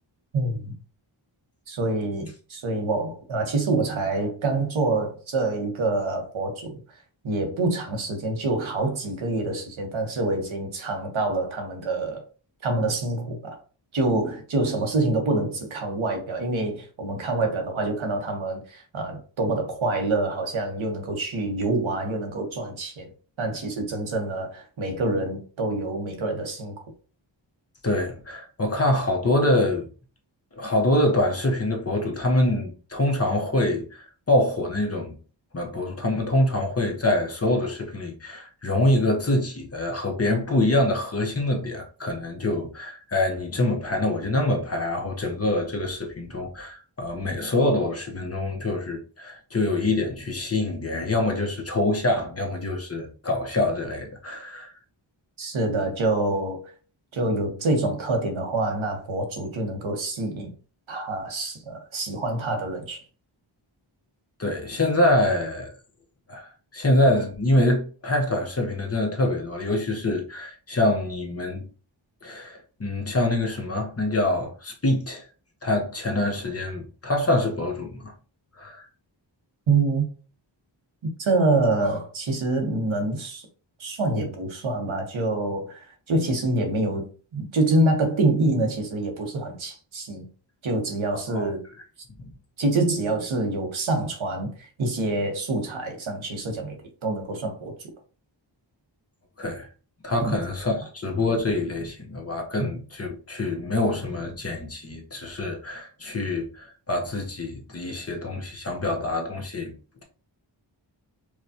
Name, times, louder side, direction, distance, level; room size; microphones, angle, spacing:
voice 1, 0.3-0.7 1.7-6.8 7.2-12.2 12.6-13.6 13.9-23.1 23.4-26.8 55.4-56.6 57.1-60.5 60.9-63.0 79.7-80.1 81.0-83.5 83.8-87.1 87.3-90.3 90.6-91.6 92.6-97.7 100.2-100.4 102.6-102.7, right 2 dB, 80° right, 1.0 m, -26 dB
voice 2, 27.8-29.9 30.5-35.1 35.5-54.7 64.4-65.7 66.3-71.6 72.2-75.2 75.6-78.1 78.6-78.9 91.3-91.5 92.2-92.3 99.4-99.7 100.0-109.7, left 1 dB, 30° left, 0.9 m, -25 dB
4.6 x 2.3 x 2.7 m
wide cardioid pair, 105°, 47 cm